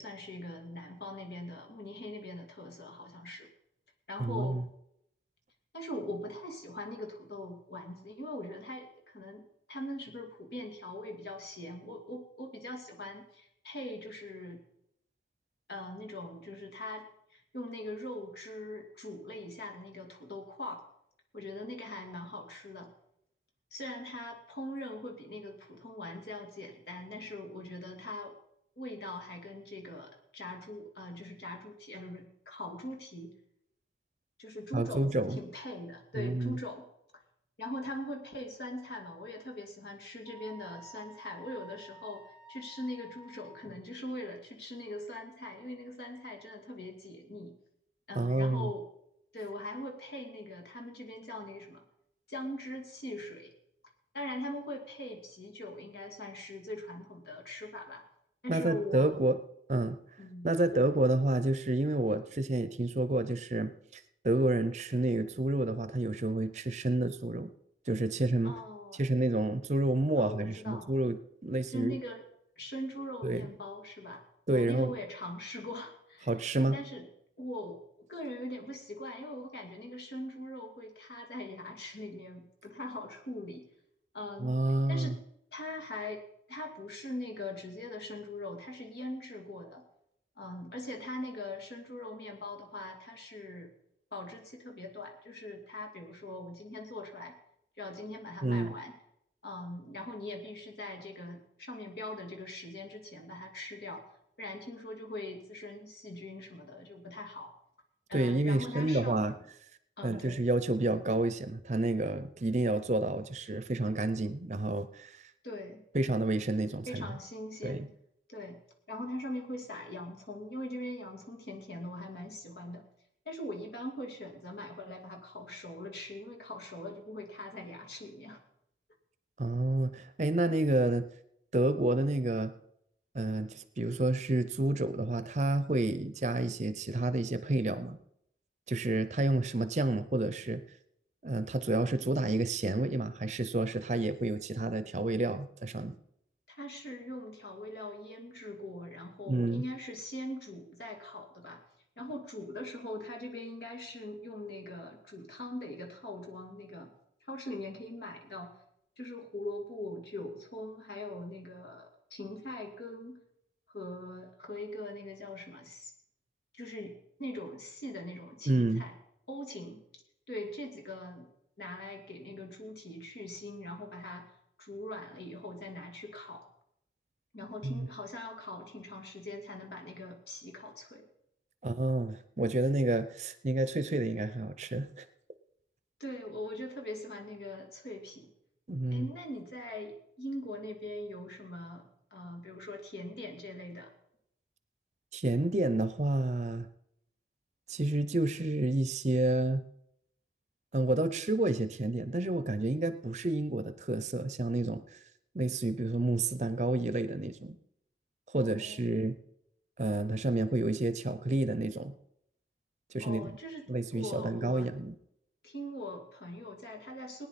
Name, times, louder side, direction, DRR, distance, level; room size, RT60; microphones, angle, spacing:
voice 1, 0.0-3.5 4.1-4.6 5.7-14.6 15.7-20.8 21.3-22.9 23.7-28.4 28.8-33.3 34.4-36.8 37.6-47.5 48.1-48.9 49.3-51.8 52.3-53.5 54.1-58.0 58.4-59.1 60.2-61.1 68.4-69.0 70.2-70.9 71.7-72.2 72.6-74.2 74.5-76.3 76.6-77.1 77.4-83.7 84.1-84.6 84.9-85.1 85.5-89.8 90.4-93.7 94.1-97.3 97.8-98.9 99.4-104.0 104.4-107.5 108.1-109.4 110.0-110.4 115.4-115.9 116.9-117.9 118.3-118.6 118.9-122.8 123.3-128.4 146.5-151.6 152.0-156.9 157.2-158.5 159.0-163.2 163.7-165.9 166.5-169.0 169.3-169.8 170.3-171.3 171.6-176.5 177.3-181.1 186.0-188.3 188.9-193.9 208.4-208.8 213.0-213.6 213.9-214.7 215.4-217.3, left 1 dB, 70° left, 1 dB, 2.4 m, -42 dB
voice 2, 4.2-4.6 34.7-35.4 36.1-36.6 48.1-48.7 58.5-59.4 59.7-60.0 60.4-67.5 67.9-68.5 69.0-72.0 73.2-73.5 74.5-74.9 76.3-76.8 84.4-85.2 98.4-98.7 108.1-109.3 110.0-115.2 115.9-117.0 117.6-117.9 129.4-131.1 131.5-132.5 133.1-138.0 138.7-140.6 141.2-146.0 149.3-149.6 168.5-168.8 177.6-177.9 181.6-185.0 188.7-189.1 195.1-196.7 197.7-199.6 200.7-205.0 205.3-207.6 208.3-209.2 209.8-211.9 212.9-213.4 213.7-214.9, right 2 dB, 40° right, 13 dB, 0.6 m, -30 dB
Wind instrument woodwind instrument, 40.3-43.7, right 1 dB, 25° left, 2.8 m, -53 dB
19.0 x 9.9 x 4.2 m, 0.74 s
head